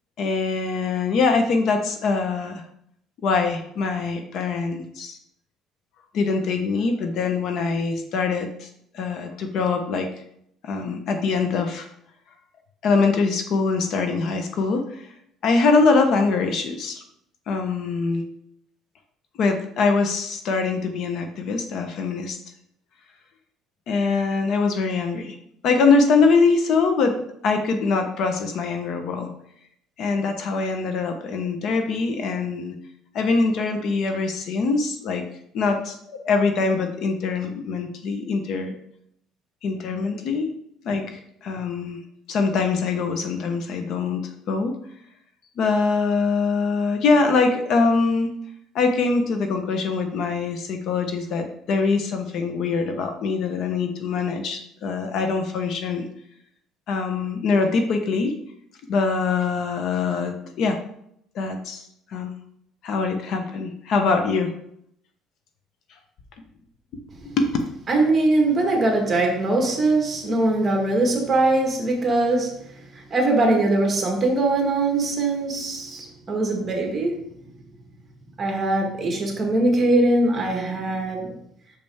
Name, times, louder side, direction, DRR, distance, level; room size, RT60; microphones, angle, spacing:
voice 1, 0.2-2.6 3.2-5.2 6.1-8.7 8.9-10.1 10.6-11.9 12.8-15.1 15.4-17.0 17.5-18.2 19.4-22.4 23.9-25.4 25.6-27.1 27.4-29.3 30.0-32.7 33.1-35.2 35.5-36.0 36.2-38.7 39.6-40.5 40.8-42.0 42.3-44.7 45.6-48.3 48.7-56.1 56.9-58.4 58.9-60.8 61.3-61.8 62.1-62.3 62.8-64.5 67.4-67.5, left 4 dB, 55° left, 6 dB, 0.9 m, -23 dB
voice 2, 67.9-77.2 78.4-81.3, right 2 dB, 25° right, 1 dB, 1.6 m, -22 dB
6.0 x 5.3 x 3.5 m, 0.72 s
cardioid pair, 140°, 0 cm